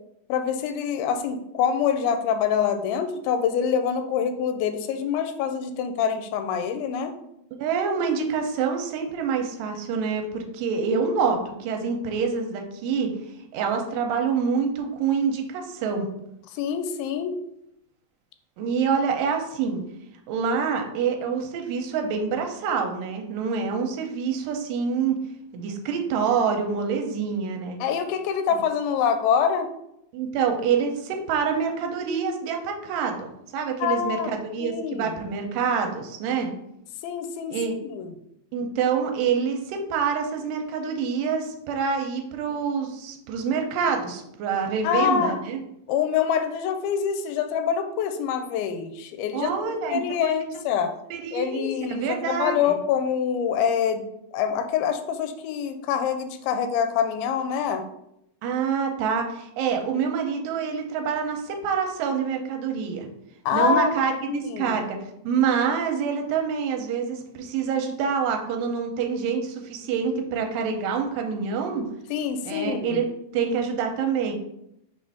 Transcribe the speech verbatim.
Pra ver se ele, assim, como ele já trabalha lá dentro, talvez ele levando o currículo dele seja mais fácil de tentarem chamar ele, né? É uma indicação sempre é mais fácil, né? Porque eu noto que as empresas daqui, elas trabalham muito com indicação. Sim, sim. E olha, é assim, lá é, o serviço é bem braçal, né? Não é um serviço assim de escritório, molezinha, né? É, e o que que ele tá fazendo lá agora? Então, ele separa mercadorias de atacado, sabe aqueles Ah, mercadorias que vai sim. para mercados, né? Sim, sim, E, sim. então, ele separa essas mercadorias para ir para os mercados, para revenda, Ah, né? o meu marido já fez isso, já trabalhou com isso uma vez. Ele já tem Olha, então ele já tem experiência. experiência, é Ele já trabalhou verdade. como é, é, aquelas as pessoas que carregam e descarregam caminhão, né? Ah, tá. É, o meu marido, ele trabalha na separação de mercadoria, não na Ah, carga e sim. descarga, mas ele também, às vezes, precisa ajudar lá, quando não tem gente suficiente para carregar um caminhão, Sim, é, ele sim. tem que ajudar também.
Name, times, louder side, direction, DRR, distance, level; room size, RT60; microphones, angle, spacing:
voice 1, 0.3-7.1 16.5-17.4 27.8-29.7 33.8-34.3 34.6-35.1 37.0-37.6 37.8-38.1 44.8-45.4 45.9-49.5 49.9-50.9 51.3-54.0 54.3-57.8 63.5-63.9 64.3-64.8 72.1-73.0, left 7 dB, 85° left, 7 dB, 2.3 m, -25 dB
voice 2, 7.6-13.1 13.5-16.1 18.6-19.8 20.3-25.2 25.5-27.8 28.5-28.6 30.1-36.5 37.5-37.7 38.5-45.6 49.3-50.6 51.1-52.8 58.4-63.1 63.5-65.0 65.2-71.8 72.5-73.1 73.3-74.3, right 6 dB, 80° right, 3 dB, 2.2 m, -26 dB
5.9 x 2.4 x 3.4 m, 0.78 s
omnidirectional pair, 4.1 m